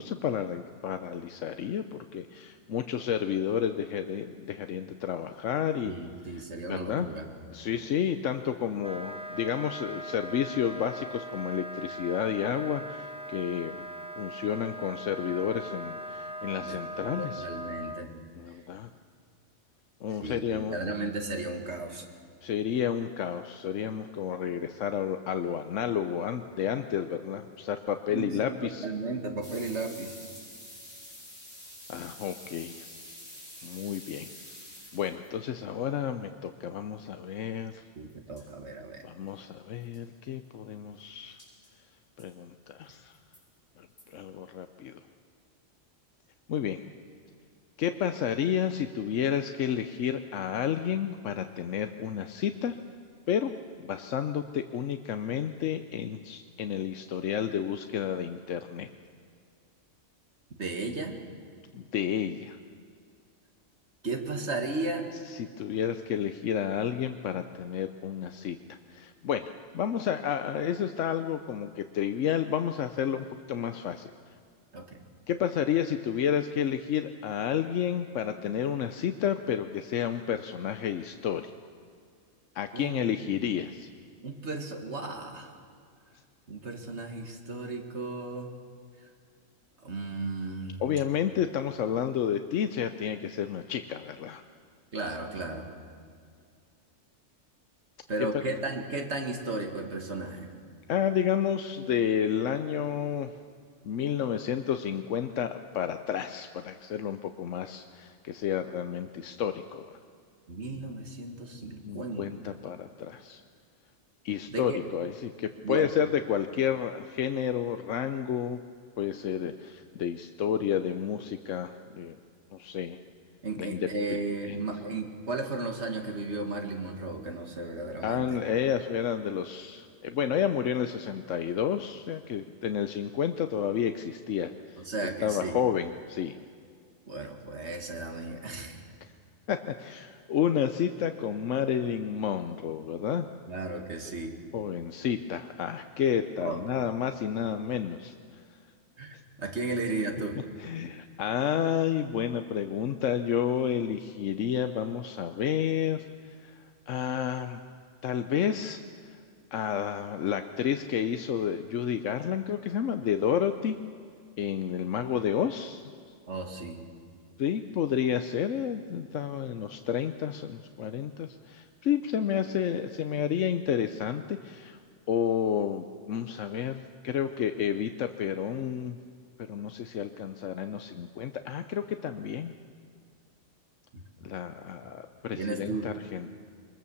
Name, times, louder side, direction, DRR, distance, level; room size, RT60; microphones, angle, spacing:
voice 1, 0.0-5.9 6.3-7.1 7.5-13.9 14.2-17.4 18.3-18.9 20.0-20.8 22.4-28.9 31.9-32.8 33.6-34.3 34.9-37.8 39.0-41.4 42.2-43.2 43.8-45.0 46.5-46.8 47.8-52.8 53.3-53.5 53.8-58.9 61.7-62.6 65.3-74.1 75.3-81.5 82.5-83.9 90.8-94.4 100.9-103.3 103.8-110.0 111.8-113.4 114.2-118.6 119.0-122.1 122.5-123.0 123.6-123.8 124.4-124.6 128.0-134.9 135.2-136.3 139.5-143.3 144.5-148.1 150.6-156.1 156.4-157.6 158.0-158.8 159.1-159.2 159.5-163.8 164.4-165.9 167.4-174.8 175.1-179.0 179.5-182.5 184.2-186.3, left 9 dB, 85° left, 8 dB, 1.1 m, -31 dB
voice 2, 5.8-7.3 16.5-16.8 17.2-18.1 20.2-22.1 28.1-30.2 38.0-39.1 60.6-61.2 64.0-65.1 74.7-75.0 82.7-83.4 84.2-85.5 86.5-88.5 89.8-90.8 94.9-95.7 98.1-100.5 110.5-112.3 114.5-114.9 115.6-115.9 123.4-128.4 134.8-135.6 137.1-138.8 143.5-144.4 146.4-146.7 149.0-150.4 166.3-166.8 183.9-184.0 185.3-185.9, right 2 dB, 65° right, 4 dB, 2.3 m, -35 dB
Wind instrument woodwind instrument, 8.8-18.0, right 1 dB, 5° right, 0.5 m, -40 dB
sound 1, 29.4-35.3 38.1-38.2 38.4-38.5 39.0-39.1 39.3-39.4 39.8-40.0 41.4-41.7 42.2-42.3 42.9-43.4 44.0-44.1, left 1 dB, 55° left, 7.7 m, -47 dB
23.0 x 21.5 x 7.1 m, 2.2 s
omnidirectional pair, 1.2 m